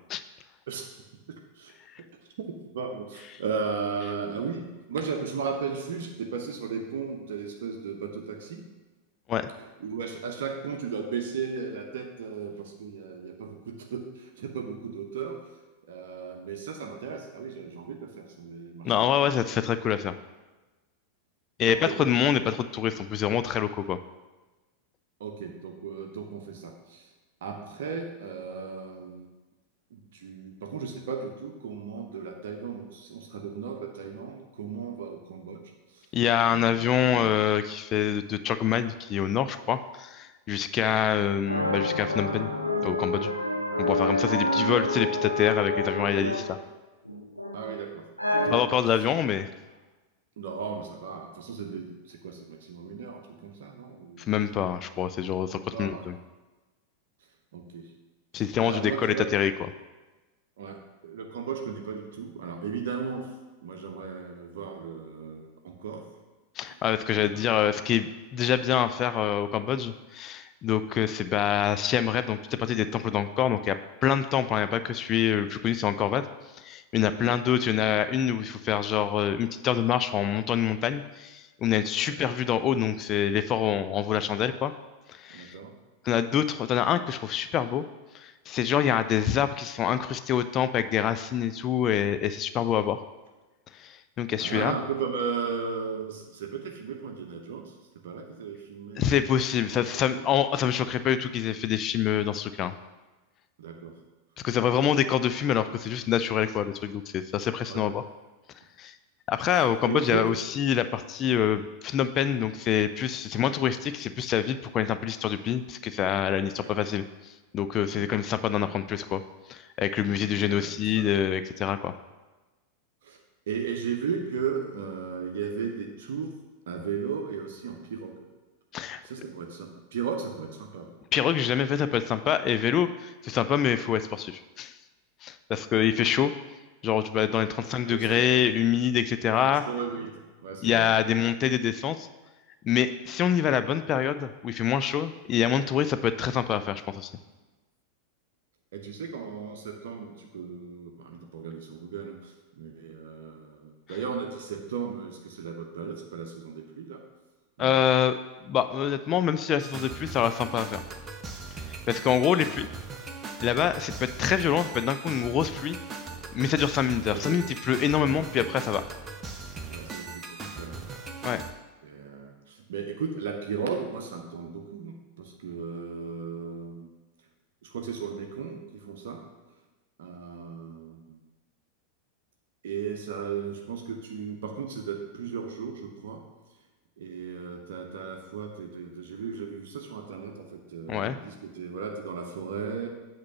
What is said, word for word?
Pardon. Heu, ah oui, moi je je me rappelle juste, j'étais passé sur les ponts où tu as l'espèce de bateau taxi Ouais. où à ch à chaque pont, tu dois baisser la tête, heu, parce qu'il y a il y a pas beaucoup de il y a pas beaucoup de hauteur, heu, mais ça, ça m'intéresse. Ah oui, j'ai j'ai envie de le faire, c'est Non, marche en vrai, ouais, ça serait très cool à faire. Et pas trop de OK. monde et pas trop de touristes en plus, c'est vraiment très locaux, quoi. OK, donc heu, donc on fait ça. Après, hem, tu par contre, je sais pas du tout comment de la Thaïlande, si on sera le nord de la Thaïlande, comment on va au Cambodge? Il y a un avion euh, qui fait de Chiang Mai, qui est au nord, je crois, jusqu'à euh, bah, jusqu'à Phnom Penh, au Cambodge. On pourra faire comme ça, c'est des petits vols, tu sais, les petits A T R avec les avions réalistes, là. Ah oui, d'accord. OK. Pas encore de l'avion, mais Non, mais ça va. De toute façon, c'est des c'est quoi? C'est maximum une heure, un truc comme ça, non? Ou même pas, hein, je crois, c'est genre cinquante Ça minutes. va. OK. C'est littéralement du Alors moi, décolle et je t'atterris, quoi. ouais, le Cambodge, je connais pas du tout. Alors évidemment, moi, j'aimerais voir le Angkor. Ah, ce que j'allais te dire, euh, ce qui est déjà bien à faire euh, au Cambodge, donc euh, c'est bah, Siem Reap, donc toute la partie des temples d'Angkor, donc il y a plein de temples, hein, il n'y a pas que celui euh, le plus connu, c'est Angkor Wat. Il y en a plein d'autres, il y en a une où il faut faire genre euh, une petite heure de marche en montant une montagne. On a une super vue d'en haut, donc c'est l'effort en, en vaut la chandelle, quoi. D'accord. T'en as d'autres, t'en as un que je trouve super beau. C'est genre, il y a des arbres qui sont incrustés au temple avec des racines et tout, et, et c'est super beau à voir. Donc il y a Ah, un peu celui-là. comme, heu, c ça a pas été filmé pour Indiana Jones? C'était pas là qu'ils avaient filmé, C'est heu? possible, ça, ça, me- en- ça me choquerait pas du tout qu'ils aient fait des films euh, dans ce truc-là. D'accord. Parce que ça fait vraiment des corps de film alors que c'est juste naturel, quoi, le truc, donc c'est c'est assez impressionnant à Ouais. voir. Après, au Cambodge, il y a OK. aussi la partie euh, Phnom Penh, donc c'est plus, c'est moins touristique, c'est plus la ville pour connaître un peu l'histoire du pays, parce que ça elle a une histoire pas facile. Donc euh, c'est quand même sympa d'en apprendre plus, quoi. Avec le musée du génocide, D'accord. euh, et cetera, quoi. Et et j'ai vu que, heu, il y avait des tours à vélo et aussi en pirogue. Ça, ça pourrait être sympa. Pirogue, ça pourrait être sympa, ouais. Pirogue, j'ai jamais fait, ça peut être sympa, et vélo, c'est sympa, mais il faut être sportif. Parce qu'il fait chaud, genre tu vas être dans les trente-cinq Oui, c'est vrai. degrés, humide, Il et cetera. faut oui, ouais, Il c'est y vrai. a des montées, des descentes. Mais si on y va à la bonne période, où il fait moins chaud, et il y a moins de touristes, ça peut être très sympa à faire, je pense aussi. Et tu sais qu'en septembre, tu peux, bah, tu peux regarder sur Google, hein, mais euh, d'ailleurs, on a dit septembre, est-ce que c'est la bonne période? C'est pas la saison des pluies, là? Non? Euh, bah honnêtement, même si la saison des pluies, ça reste sympa à faire. Parce qu'en gros, les pluies, là-bas, ça peut être très violent, ça peut être d'un coup une grosse pluie, mais ça dure cinq minutes. Alors cinq minutes, il pleut énormément, puis après, ça va. Ouais, c'est limite, d'accord. Ouais. Et, euh, mais écoute, la pirogue, moi, ça me tente beaucoup, non? Parce que euh, je crois que c'est sur le Mékong qu'ils font ça. Euh, et ça, je pense que tu. Par contre, c'est d'être plusieurs jours, je crois. Et euh, t'as, t'as à la fois, t'es- t'es- j'ai vu, j'avais vu ça sur Internet en fait. Euh, Ouais. ils disent que t'es, voilà, t'es dans la forêt,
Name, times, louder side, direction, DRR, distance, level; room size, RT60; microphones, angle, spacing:
voice 1, 2.7-8.6 9.5-15.4 15.9-18.9 21.6-22.4 25.2-27.1 27.4-29.3 29.9-35.6 35.9-36.0 36.5-37.3 46.2-46.4 47.5-48.0 48.3-48.6 50.4-54.3 55.5-56.1 57.5-57.9 58.6-59.3 60.6-60.8 61.0-63.3 63.6-66.0 67.2-67.6 77.2-77.3 82.0-82.4 85.3-85.8 94.4-97.7 98.0-99.4 99.7-99.8 100.1-100.3 103.6-104.0 107.7-108.0 109.6-110.3 116.5-116.7 117.9-118.1 118.6-118.7 120.0-120.7 120.9-121.1 123.0-123.2 123.5-126.4 126.7-128.2 129.0-130.9 137.6-138.3 139.4-140.9 148.7-157.0 157.6-157.7 167.1-167.4 168.0-168.5 169.7-170.9 171.8-176.9 177.6-179.2 180.0-181.2 182.6-186.2 187.0-192.9, right 6 dB, 60° right, 3 dB, 0.7 m, -36 dB
voice 2, 18.8-20.1 21.6-24.0 36.1-42.5 42.8-43.3 43.8-46.3 48.5-49.5 54.3-56.1 58.3-59.5 66.6-76.2 76.6-84.7 85.1-85.6 86.0-87.8 88.1-93.0 93.8-94.8 99.0-102.7 104.4-108.0 108.8-108.9 109.3-119.2 119.5-121.9 128.7-129.0 131.1-134.7 135.2-136.3 136.8-139.6 140.6-142.1 142.6-147.1 157.6-158.2 158.4-160.8 161.9-162.7 163.4-165.8 166.3-168.8 171.2-171.4 190.9-191.2, left 9 dB, 30° left, 11 dB, 0.3 m, -26 dB
sound 1, 41.5-46.7 47.0-47.7 48.2-48.9, left 2 dB, 90° right, 0.6 m, -28 dB
sound 2, 159.6-171.5, right 3 dB, 20° right, 0.7 m, -39 dB
8.2 x 3.0 x 6.0 m, 1.2 s
figure-of-eight pair, 90°, 0 cm